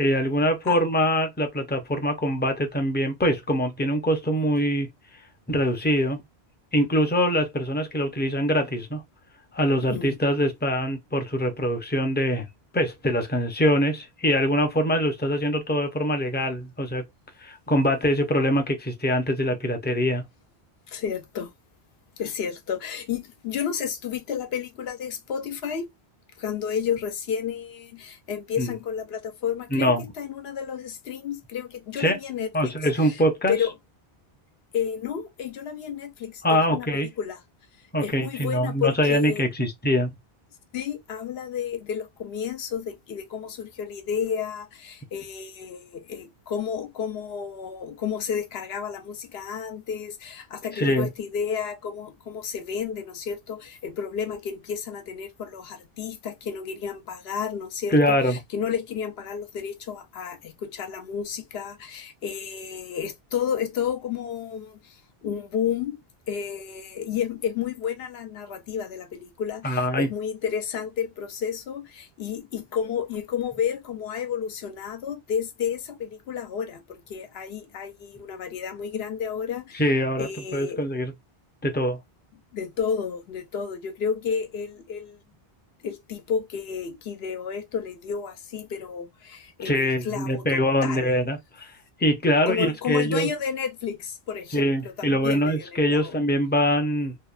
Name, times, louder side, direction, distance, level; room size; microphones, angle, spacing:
voice 1, 0.0-4.9 5.5-6.2 6.7-9.0 9.5-12.5 12.7-17.0 17.4-20.2 28.6-28.7 29.7-30.0 32.0-32.2 32.5-33.6 36.4-37.1 37.9-40.1 50.8-51.1 57.9-58.4 69.6-70.1 79.7-81.1 81.6-82.0 89.6-91.7 92.0-93.3 94.5-97.2, equal, 15° left, 0.4 m, -23 dB
voice 2, 9.8-10.2 20.9-21.5 22.2-25.9 26.4-32.7 33.0-33.2 33.5-33.7 34.7-37.4 38.0-39.4 40.7-66.0 66.3-79.8 80.2-80.9 82.5-85.2 85.8-91.1 92.5-96.2, left 7 dB, 80° left, 0.9 m, -31 dB
2.8 x 2.1 x 2.4 m
omnidirectional pair, 1.0 m